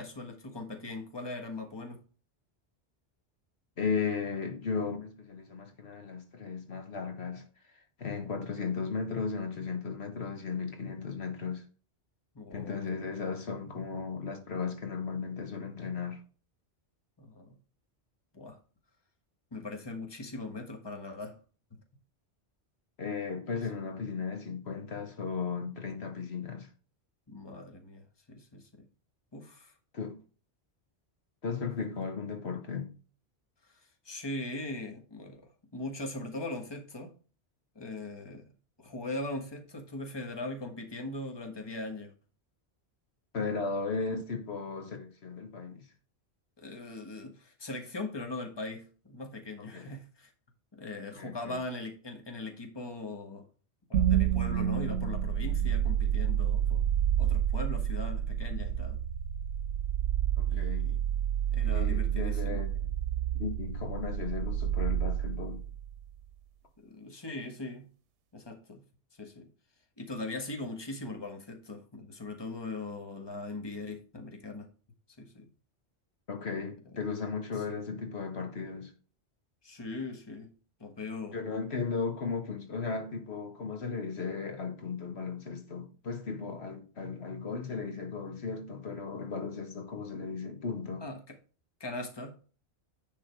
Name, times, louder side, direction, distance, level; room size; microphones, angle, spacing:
voice 1, 0.0-2.0 12.3-12.8 17.2-17.5 18.3-18.6 19.5-21.4 23.5-23.6 27.3-28.9 29.3-29.7 33.6-37.1 37.7-38.4 38.8-42.1 44.0-44.1 46.6-50.3 50.7-53.5 53.9-56.9 57.2-59.0 60.5-61.0 61.5-62.6 66.8-67.9 68.3-68.8 69.2-69.5 70.0-74.7 75.2-75.5 76.9-77.0 77.5-77.6 79.6-80.5 80.8-81.4 91.0-91.3 91.8-92.3, left 2 dB, 25° left, 1.4 m, -40 dB
voice 2, 3.8-7.4 7.7-11.6 12.5-16.2 23.0-26.7 29.9-30.2 31.4-32.9 43.3-45.9 49.6-49.9 51.2-51.6 60.4-60.9 61.6-62.9 63.3-65.6 76.3-78.9 81.3-91.1, left 5 dB, 70° left, 1.5 m, -36 dB
sound 1, 53.9-66.0, right 10 dB, 85° right, 0.9 m, -29 dB
9.9 x 4.1 x 4.5 m
omnidirectional pair, 1.1 m